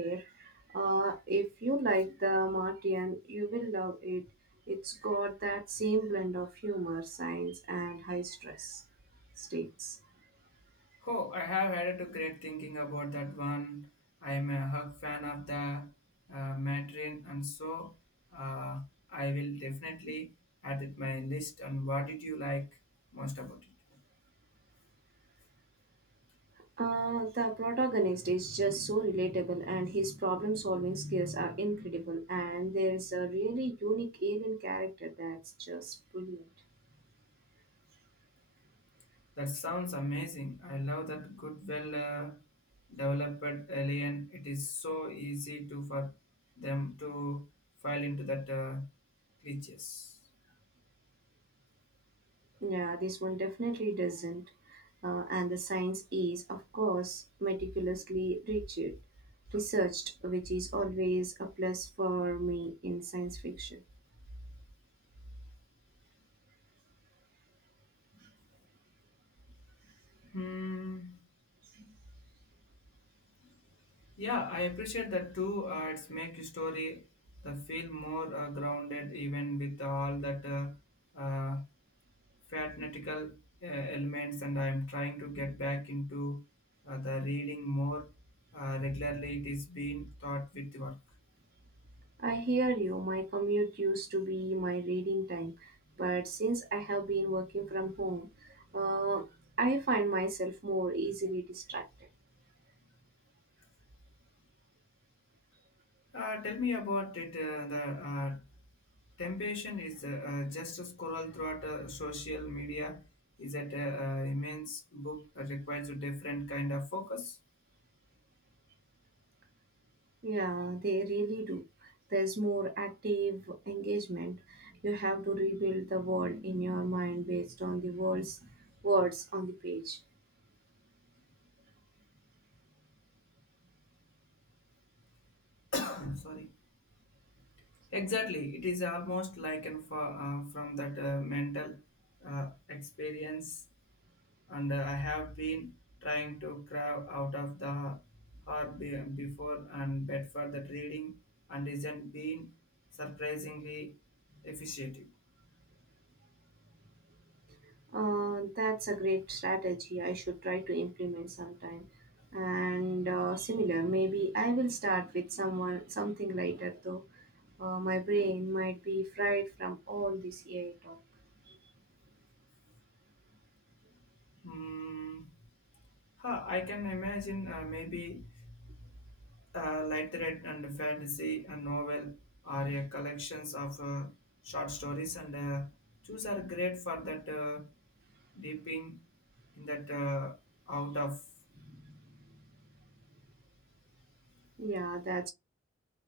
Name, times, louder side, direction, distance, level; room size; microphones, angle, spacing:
voice 1, 0.0-4.2 4.7-8.8 9.4-10.0 26.8-36.5 52.6-54.4 54.7-58.9 59.5-63.8 71.8-71.9 92.2-95.7 96.0-99.3 99.6-101.9 120.2-128.4 128.8-130.0 137.9-138.0 157.9-161.9 162.3-167.2 167.6-171.0 171.5-171.6 194.6-195.3, right 2 dB, 50° right, 0.8 m, -33 dB
voice 2, 11.0-13.9 14.2-15.9 16.3-18.0 18.3-20.3 20.6-22.7 23.1-23.6 39.4-42.4 42.9-46.1 46.6-47.4 47.8-48.9 49.4-50.2 70.3-71.2 73.4-73.5 74.2-77.1 77.4-80.7 81.1-81.6 82.5-86.4 86.8-88.1 88.5-91.0 106.1-108.4 109.2-113.1 113.4-117.4 135.7-136.5 137.9-141.8 142.2-143.6 144.5-145.7 146.0-148.0 148.5-151.2 151.5-152.5 153.0-153.9 154.4-155.1 174.4-175.3 176.2-178.4 179.5-182.2 182.4-184.1 184.4-185.7 186.0-187.7 188.3-189.0 189.6-190.4 190.7-191.2, left 1 dB, 90° left, 1.5 m, -36 dB
3.7 x 2.0 x 2.9 m
head